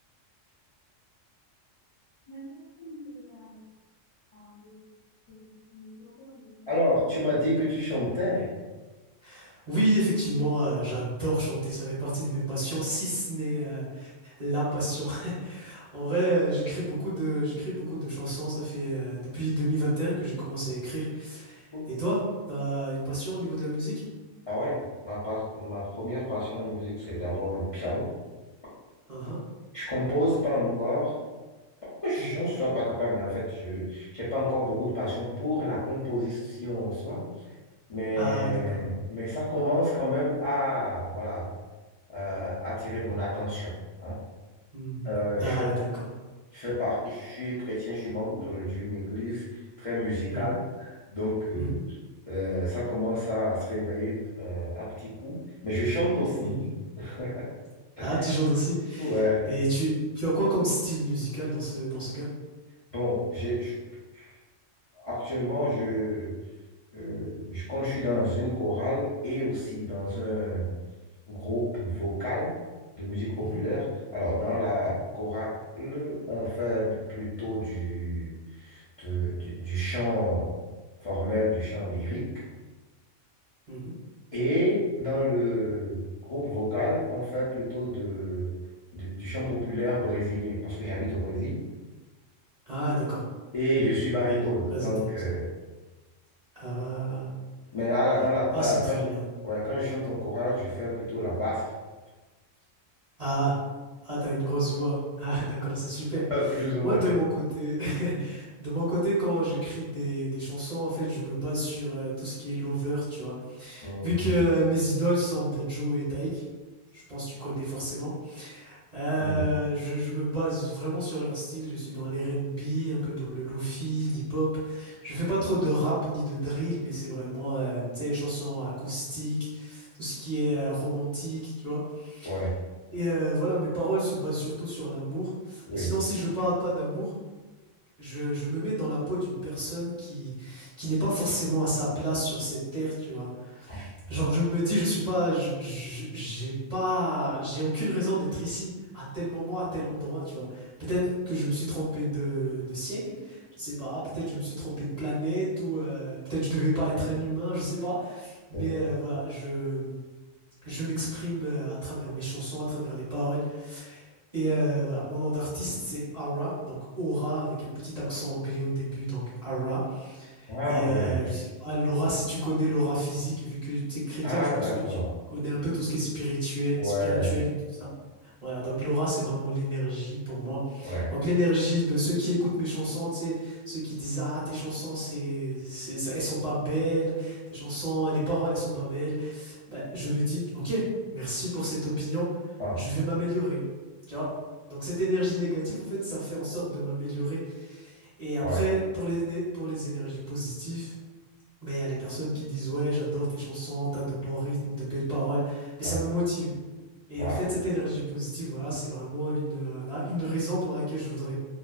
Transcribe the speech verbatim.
Alors, tu m'as dit que tu chantais. Ah ouais, ma, pas- ma première passion en musique, c'est d'abord le piano. Je compose pas encore. Je ne suis pas capable, mais en fait, je n'ai pas encore beaucoup de passion pour la composition en soi. Mais, mais ça commence quand même à, voilà, euh, attirer mon attention, hein. Euh, je fais, je fais partie, je suis chrétien, je suis membre d'une église très musicale. Donc, euh, euh, ça commence à se réveiller euh, à petits coups. Mais je chante aussi. Ouais. Bon, j'ai, je- actuellement, je, euh, je, quand je suis dans une chorale et aussi dans un groupe vocal de musique populaire. Alors, dans la chorale, on fait plutôt du, de- du, du chant formel, du chant lyrique. Et dans le groupe vocal, on fait plutôt de, de- du chant populaire brésilien parce que j'habite au Brésil et je suis baryton. Vas-y, dis-moi Donc, ça. euh, mais là, là, dans la, Ah, c'est la- très quand, bien. ouais, quand je chante en chorale, je fais plutôt la basse. Plus ou Moi, moins. de mon côté, de mon côté, quand j'écris des, des chansons, en fait, je me base sur euh, tout ce qui est lover, tu vois. Vu que Mhm, euh, mes idoles sont Bon Jovi et Taïk, je pense que tu connais forcément. mhm. Euh, je, je me base vraiment sur leur style. Je suis dans l'R and B, un peu dans le lofi, l'hip-hop. Je fais pas trop de rap ni de drill, mais c'est vraiment, euh, tu sais, chansons acoustiques, tout ce qui est euh, romantique, tu vois. Ouais, Et euh, voilà, mes paroles se basent surtout sur l'amour. Mais oui. sinon, si je parle pas d'amour, je, je me mets dans la peau d'une personne qui, qui n'est pas forcément à sa place sur cette terre, tu vois. Genre, je me dis, je suis pas, je- je- j'ai pas, j'ai aucune raison d'être ici à tel moment, à tel endroit, tu vois. Peut-être que je me suis trompé de, de siècle, je sais pas. Peut-être je me suis trompé de planète ou euh, peut-être je devais pas être un humain, je sais pas. Mais Mhm. euh, voilà, je, je m'exprime euh, à travers mes chansons, à travers les paroles. Et euh, voilà, mon nom d'artiste c'est Aura, donc Aura avec un petit accent anglais au début, donc Aura. Ah Et ouais. euh, je sais pas, Laura, si tu connais l'aura physique, vu que tu es chrétien, je Ah pense que tu d'accord. connais un peu tout ce qui est spirituel, Ouais, spirituel et tout ça. Voilà, donc l'aura, c'est vraiment l'énergie pour moi. ouais. Donc l'énergie de ceux qui écoutent mes chansons, tu sais, ceux qui disent, ah, tes chansons, c'est, c'est, ça- elles sont pas belles, tes chansons, les paroles, elles sont pas belles. Ben, je me dis, ok, merci pour cette opinion, je Ah, vais m'améliorer. Tu vois? Donc cette énergie négative, en fait, ça fait en sorte de m'améliorer. Et ouais. après, pour les, né- pour les énergies positives, mais il y a les personnes qui disent, ouais, j'adore tes chansons, t'as de bons rythmes, de belles paroles, mais ça me Ah, motive. Et en fait, ah. cette énergie positive, voilà, c'est vraiment une, euh, une raison pour laquelle je voudrais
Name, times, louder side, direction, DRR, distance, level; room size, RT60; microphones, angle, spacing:
voice 1, 2.3-3.6 4.3-4.7 5.3-5.4 5.7-8.5 21.7-21.9 24.5-24.8 25.0-28.1 29.7-31.1 31.8-37.2 37.9-41.5 42.1-44.2 45.0-45.7 46.5-49.4 49.8-51.8 52.3-56.7 57.0-57.5 58.0-58.2 59.0-59.5 62.9-63.8 64.1-64.3 64.9-66.3 66.9-70.7 71.3-72.5 73.0-80.5 81.0-82.4 84.3-86.0 86.3-88.5 88.9-91.6 93.5-95.5 97.7-99.2 99.4-101.7 106.3-107.1 113.8-114.3 119.2-119.4 132.2-132.5 135.7-135.9 143.7-143.8 144.1-144.2 158.5-158.7 170.5-171.2 174.2-175.1 176.8-177.3 180.8-181.1 192.6-192.8 198.4-198.6 205.8-206.0 207.2-207.4, left 1 dB, 40° left, -10 dB, 0.5 m, -29 dB
voice 2, 9.2-22.2 22.5-24.0 29.1-29.4 32.2-32.3 38.1-38.8 44.7-45.1 45.4-46.1 50.3-50.6 51.5-51.8 56.4-56.7 58.0-59.2 59.5-62.3 73.4-73.6 74.8-75.0 83.7-83.9 92.7-93.2 93.7-93.8 94.7-94.9 95.2-95.3 96.5-97.3 98.5-99.2 103.2-103.6 104.0-106.3 106.8-116.4 116.9-132.4 132.9-137.1 138.0-160.0 160.6-164.0 164.3-174.7 175.3-177.5 177.8-177.9 178.4-192.3 192.7-193.6 194.1-194.3 194.7-200.9 201.6-206.5 207.1-211.4, right 1 dB, 35° right, -11 dB, 1.0 m, -30 dB
2.5 x 2.2 x 2.3 m, 1.2 s
omnidirectional pair, 1.3 m